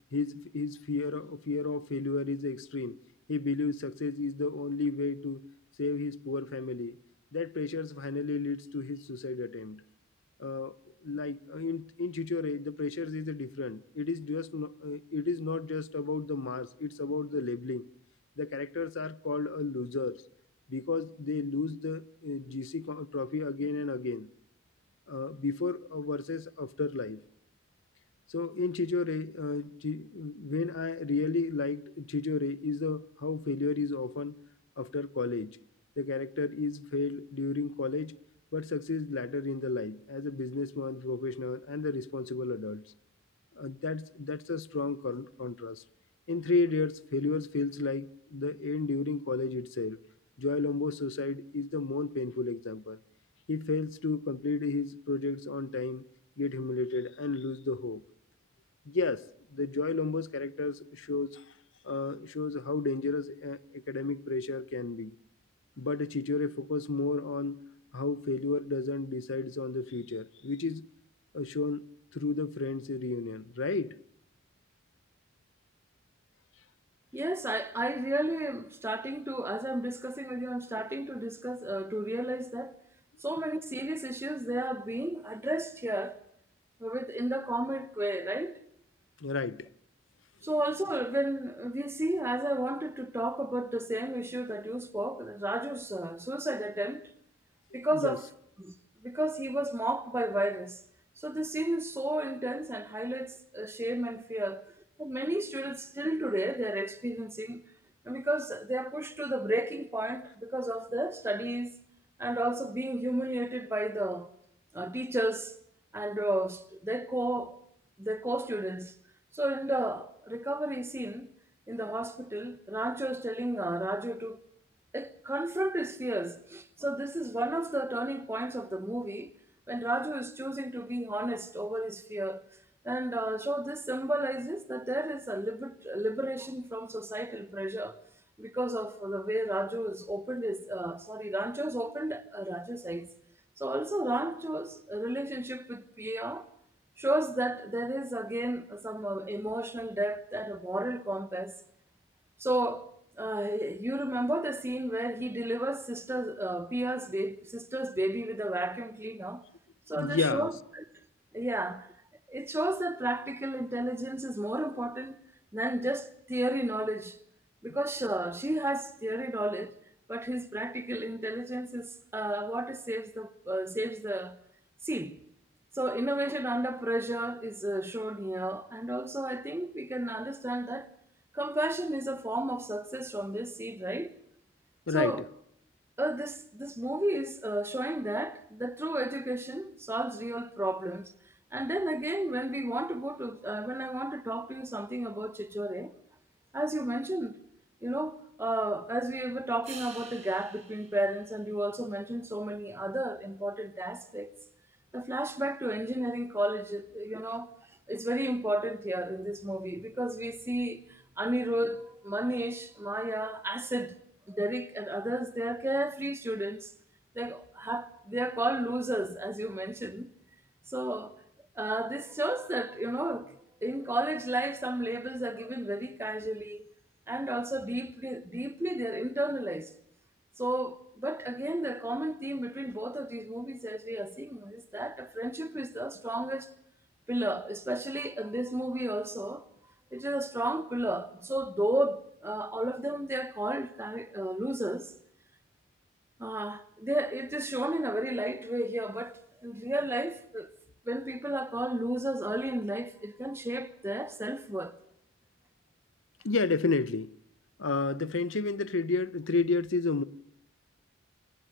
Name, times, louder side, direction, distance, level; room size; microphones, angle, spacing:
voice 1, 0.1-3.0 3.3-5.4 5.8-7.0 7.3-9.8 10.4-10.7 11.0-17.8 18.4-20.2 20.7-24.3 25.1-27.2 28.3-34.4 34.8-35.6 36.0-38.1 38.5-42.8 43.5-45.8 46.3-50.0 50.4-53.0 53.5-56.0 56.4-58.0 58.9-59.2 59.5-61.4 61.8-65.1 65.8-67.6 67.9-70.8 71.3-71.8 72.1-73.9 89.2-89.7 97.7-98.2 160.0-160.5 184.9-185.2 256.2-257.1 257.6-260.0, left 3 dB, 90° left, 0.9 m, -32 dB
voice 2, 77.1-82.7 83.2-86.2 86.8-88.6 90.4-97.0 97.7-98.2 98.6-98.7 99.0-100.8 101.2-104.6 105.0-107.6 108.0-111.7 112.2-114.3 114.7-115.5 115.9-117.6 118.0-118.9 119.3-121.3 121.7-124.4 124.9-129.3 129.7-132.4 132.8-138.0 138.4-143.1 143.6-146.5 147.0-151.5 152.4-152.8 153.2-159.4 159.9-160.9 161.3-161.9 162.3-165.2 165.5-167.2 167.6-169.7 170.1-174.4 174.8-175.1 175.7-180.9 181.3-184.1 184.9-185.2 186.0-191.1 191.5-195.9 196.5-197.4 197.8-204.3 204.9-207.5 207.9-213.9 214.3-216.7 217.1-220.1 220.7-221.1 221.6-223.3 223.6-226.6 227.1-229.7 230.4-236.5 237.1-239.4 239.9-244.9 246.2-250.5 250.9-254.8, right 1 dB, 15° right, 1.1 m, -33 dB
sound 1, 199.6-202.2 207.9-211.9, right 6 dB, 35° right, 4.7 m, -53 dB
27.0 x 19.0 x 6.7 m
head